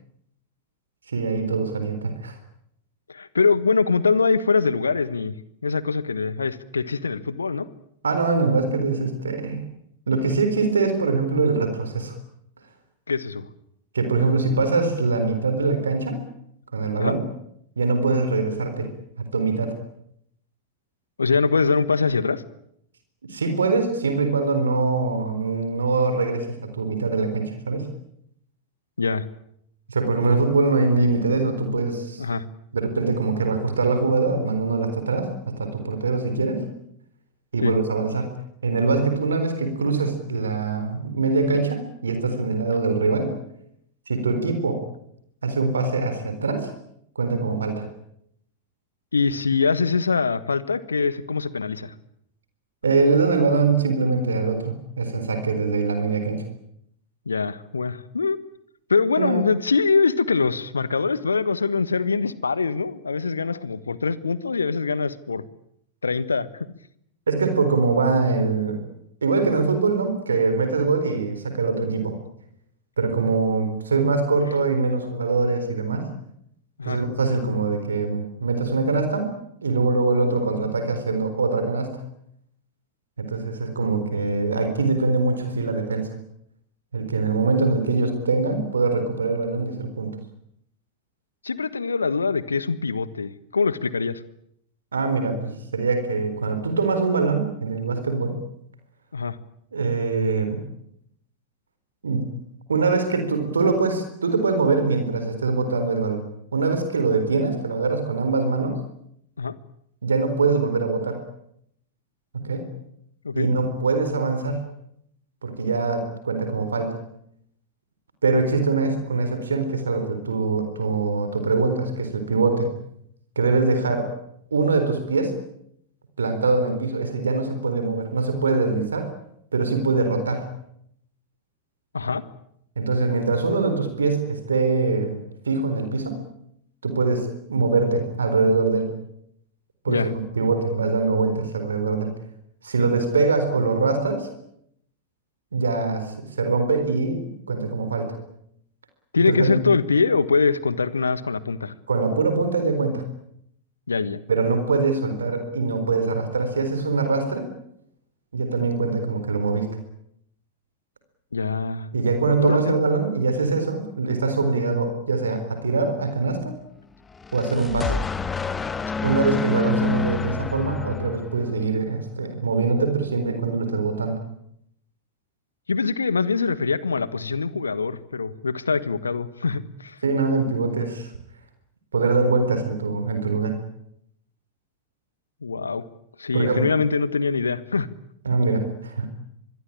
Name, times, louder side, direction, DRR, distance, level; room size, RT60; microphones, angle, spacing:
voice 1, 1.1-2.4 8.0-9.7 10.1-12.2 13.9-16.3 16.7-17.2 17.8-18.9 19.2-19.8 23.2-27.9 29.9-32.2 32.7-36.7 37.5-43.4 44.1-44.8 45.4-46.7 47.2-47.9 52.8-56.4 59.2-59.4 67.3-68.8 69.2-72.2 73.0-76.1 76.8-79.3 79.6-82.1 83.2-86.1 86.9-90.2 94.9-98.4 99.7-100.7 102.0-102.4 102.7-106.3 106.5-108.9 110.0-111.2 112.3-112.8 113.4-114.7 115.4-117.0 118.2-122.7 123.4-124.1 124.5-125.4 126.2-129.1 129.5-130.5 132.8-135.2 135.4-136.3 136.8-138.9 139.8-142.1 142.6-144.3 145.5-148.2 149.3-149.5 151.9-153.1 154.3-157.5 158.3-159.8 161.9-166.6 167.3-168.0 169.0-174.2 180.0-181.1 181.9-183.6 186.3-186.7 188.2-189.1, right 4 dB, 75° right, 9 dB, 4.1 m, -23 dB
voice 2, 3.1-5.3 5.6-7.7 13.1-13.5 17.0-17.1 21.2-22.4 29.0-29.2 32.2-32.4 37.6-37.7 49.1-51.9 57.2-58.4 58.9-65.4 66.0-66.7 76.8-77.0 91.4-94.2 99.1-99.4 109.4-109.5 113.2-113.5 131.9-132.2 139.9-140.1 149.1-151.7 153.9-154.2 161.3-161.9 162.4-162.8 167.9-168.0 175.7-180.0 185.4-185.8 186.2-187.9, left 4 dB, 75° left, 17 dB, 1.4 m, -23 dB
sound 1, 167.1-171.7, left 4 dB, 15° left, 1.3 m, -28 dB
26.0 x 22.0 x 8.9 m, 0.73 s
figure-of-eight pair, 90°, 0 cm